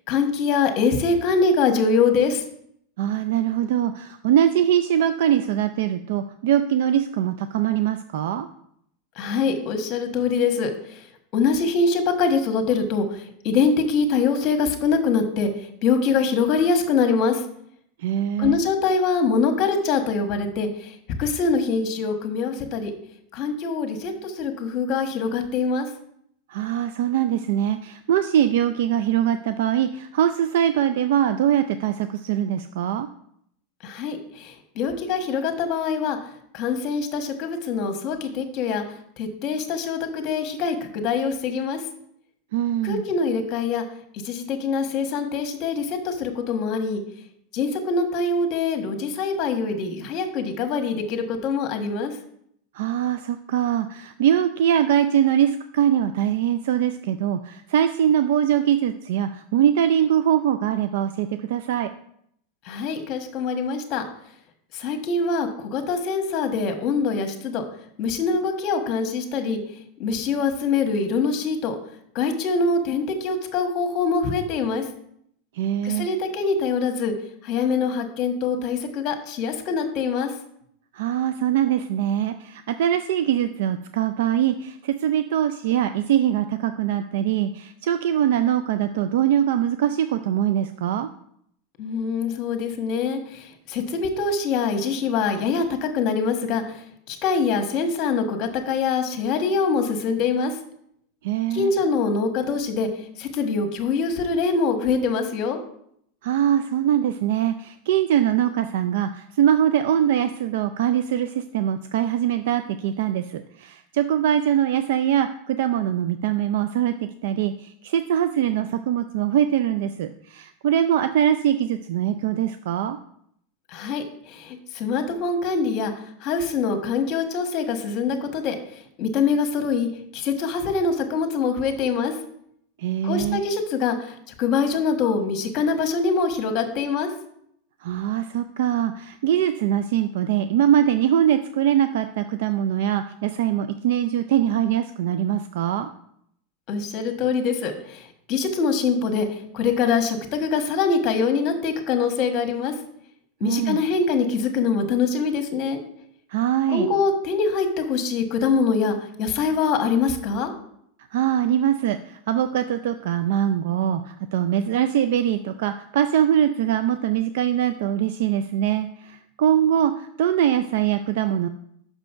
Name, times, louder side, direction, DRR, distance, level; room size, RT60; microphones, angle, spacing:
voice 1, 0.1-2.4 9.2-11.0 11.3-15.5 15.8-17.4 18.4-20.7 21.2-22.9 23.3-25.9 33.8-36.2 36.5-38.8 39.2-41.8 42.8-43.8 44.2-47.0 47.5-52.1 62.7-64.0 64.7-67.6 68.0-69.6 70.0-71.7 72.1-74.8 75.8-77.1 77.4-80.3 91.8-96.6 97.1-100.5 101.5-102.9 103.2-105.6 123.7-125.9 126.2-128.6 129.0-132.1 133.0-137.1 146.7-148.0 148.3-149.3 149.5-152.7 153.4-155.8 156.7-160.5, left 5 dB, 45° left, 5 dB, 1.4 m, -24 dB
voice 2, 3.0-8.5 18.0-18.6 26.5-33.1 42.5-43.0 52.7-61.9 75.5-76.1 80.9-91.1 101.2-101.7 106.2-116.9 117.2-123.0 132.8-133.4 137.8-145.9 153.4-153.8 156.3-156.9 161.1-171.5, right 10 dB, 75° right, 10 dB, 0.4 m, -22 dB
6.1 x 5.3 x 5.6 m, 0.70 s
supercardioid pair, 135°, 0 cm